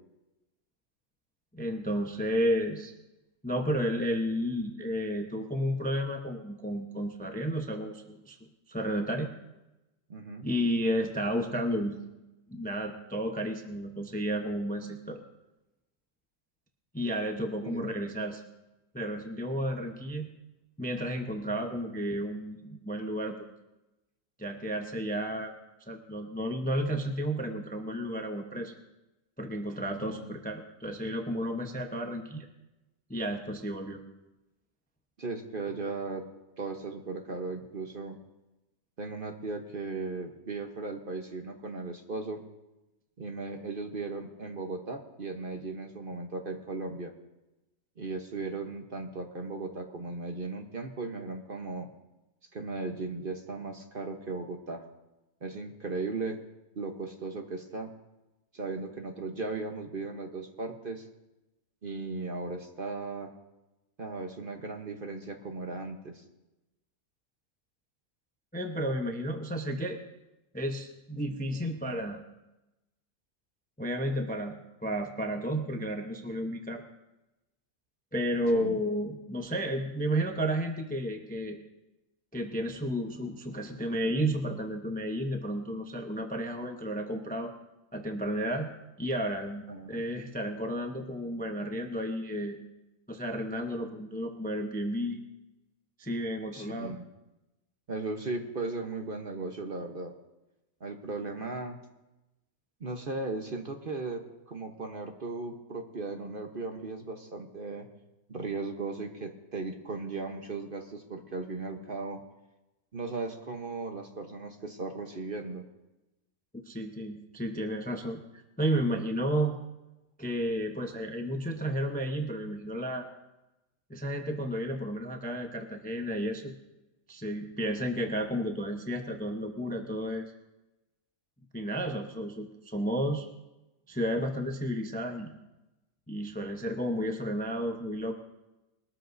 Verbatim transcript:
Entonces, no, pero él, él eh, tuvo como un problema con, con, con su arriendo, o sea, con su, su, su arrendatario, Ujú. y estaba buscando, y nada, todo carísimo, no conseguía como un buen sector. Y ya le tocó como Sí. regresarse. Regresó un tiempo a Barranquilla mientras encontraba como que un buen lugar, porque ya quedarse ya, o sea, no, no, no le alcanzó el tiempo para encontrar un buen lugar a buen precio, porque encontraba todo súper caro. Entonces se vino como unos meses acá a Barranquilla y ya después sí volvió. Sí, es que allá todo está súper caro. Incluso tengo una tía que vive fuera del país y vino con el esposo y me, ellos vivieron en Bogotá y en Medellín en su momento acá en Colombia. Y estuvieron tanto acá en Bogotá como en Medellín un tiempo y me dijeron como, es que Medellín ya está más caro que Bogotá. Es increíble lo costoso que está, sabiendo que nosotros ya habíamos vivido en las dos partes y ahora está, ah, es una gran diferencia como era antes. Eh, pero me imagino, o sea, sé que es difícil para, obviamente para, para, para todos, porque la renta se vuelve muy caro, Sí, pero no sé, me imagino que habrá gente que, que, que tiene su, su, su casita en Medellín, su apartamento en Medellín, de pronto, no sé, alguna pareja joven que lo habrá comprado a temprana edad y habrán, ah, eh, estarán coronando con un buen arriendo ahí, eh, no sé, arrendándolo, poniéndolo como Airbnb, si vive en otro lado. sí, eso sí puede ser muy buen negocio, la verdad. El problema, no sé, siento que como poner tu propiedad en un Airbnb es bastante riesgoso y que te conlleva muchos gastos porque al fin y al cabo no sabes cómo las personas que estás recibiendo. Sí, sí, sí, tienes razón. No, y me imagino que pues hay, hay muchos extranjeros en Medellín, pero me imagino la, esa gente cuando viene, por lo menos acá de Cartagena y eso, sí, piensan que acá como que todo es fiesta, todo es locura, todo es... Y nada, o sea, so- so- somos ciudades bastante civilizadas y, y suelen ser como muy desordenados, muy locos.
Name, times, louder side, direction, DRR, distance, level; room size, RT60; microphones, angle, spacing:
voice 1, 1.5-2.9 3.4-8.4 8.7-9.3 10.4-12.0 12.5-15.2 16.9-18.4 18.9-20.3 20.8-23.5 24.4-25.5 25.9-28.7 29.4-32.5 33.1-34.0 68.5-70.0 70.5-72.2 73.8-76.8 78.1-81.6 82.3-87.5 87.9-88.7 89.0-92.6 93.1-95.2 96.0-96.9 116.7-118.2 118.6-119.6 120.2-123.1 123.9-126.5 127.1-130.3 131.5-133.3 133.9-135.4 136.1-138.1, equal, 10° left, 3 dB, 0.6 m, -32 dB
voice 2, 10.1-10.5 17.6-17.9 21.6-21.7 30.1-30.3 35.2-36.3 36.6-38.2 39.0-42.4 43.2-47.1 48.0-51.9 52.5-54.8 55.4-56.4 56.8-57.9 58.5-61.0 61.8-63.3 64.0-66.2 78.5-78.8 89.7-90.0 96.5-97.0 97.9-100.1 100.8-101.8 102.8-107.9 108.3-112.2 112.9-115.6, right 3 dB, 40° right, 4 dB, 1.0 m, -37 dB
21.5 x 13.0 x 2.7 m, 0.99 s
omnidirectional pair, 1.6 m